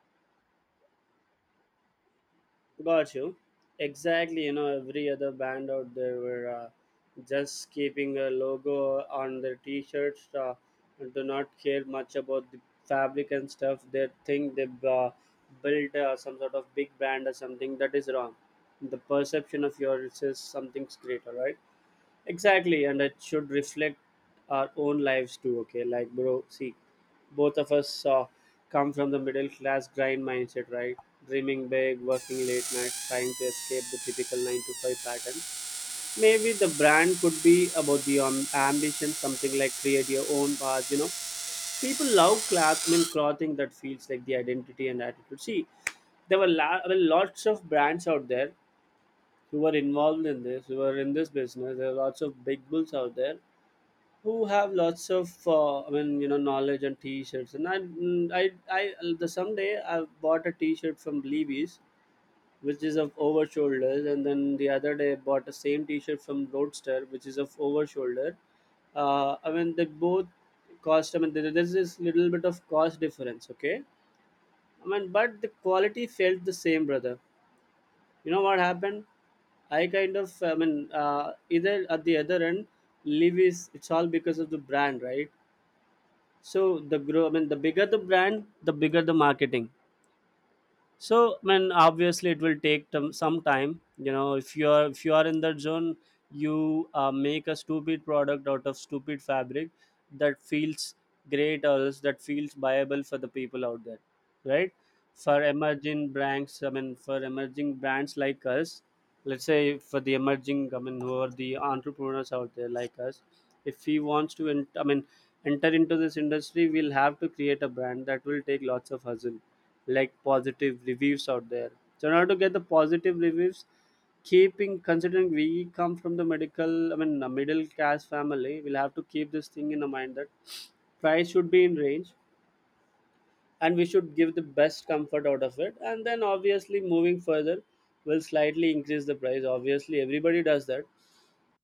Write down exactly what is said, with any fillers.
Got you. Exactly, you know, every other band out there were uh, just keeping a logo on their t-shirts, uh, and do not care much about the fabric and stuff. They think they've uh, built uh, some sort of big brand or something. That is wrong. The perception of yours is something's greater, right? Exactly, and it should reflect our own lives too. Okay, like bro, see, both of us uh, come from the middle class grind mindset, right? Dreaming big, working late nights, trying to escape the typical nine to five pattern. Maybe the brand could be about the um, ambition, something like create your own path. You know, people love cloth, I mean, clothing that feels like the identity and attitude. See, there were la- well, lots of brands out there who are involved in this, who are in this business. There are lots of big bulls out there who have lots of uh, I mean you know knowledge on t-shirts. And I mm, I I the someday I bought a t-shirt from Levi's which is of over shoulders, and then the other day I bought the same t-shirt from Roadster which is of over shoulder. uh, I mean they both cost, I mean there- there's this little bit of cost difference, okay. I mean but the quality felt the same, brother. You know what happened? I kind of, I mean, uh, either at the other end, Levi's, it's all because of the brand, right? So the grow, I mean, the bigger the brand, the bigger the marketing. So, I mean, obviously, it will take them some time. You know, if you are if you are in that zone, you uh, make a stupid product out of stupid fabric that feels great, or else that feels viable for the people out there, right? For emerging brands, I mean, for emerging brands like us, let's say for the emerging, I mean, who are the entrepreneurs out there like us, if he wants to, ent- I mean, enter into this industry, we'll have to create a brand that will take lots of hustle, like positive reviews out there. So in order to get the positive reviews, keeping considering we come from the medical, I mean, a middle class family, we'll have to keep this thing in the mind that price should be in range, and we should give the best comfort out of it. And then obviously moving further, we'll slightly increase the price. Obviously, everybody does that.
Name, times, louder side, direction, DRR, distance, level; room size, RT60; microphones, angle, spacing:
voice 1, 2.8-3.3 3.8-6.7 7.2-10.5 11.0-12.5 12.9-15.1 15.6-18.3 18.8-21.6 22.3-23.9 24.5-26.7 27.3-28.3 28.7-31.0 31.3-33.9 34.2-35.4 36.2-41.1 41.5-45.9 46.3-48.5 49.5-53.4 54.2-61.8 62.6-68.3 68.9-70.3 70.8-73.8 74.8-77.2 78.2-79.0 79.7-82.7 83.0-85.3 86.4-89.7 91.0-96.0 96.3-99.7 100.1-100.9 101.3-104.0 104.4-104.7 105.3-108.8 109.3-113.1 113.7-115.0 115.4-119.4 119.9-121.7 122.0-123.6 124.3-130.7 131.0-132.1 133.6-137.6 138.1-140.8, left 1 dB, 25° left, 7.7 m, -28 dB
Screech, 32.1-43.2, right 3 dB, 85° right, 3.4 m, -36 dB
open air
wide cardioid pair, 45°, 0 cm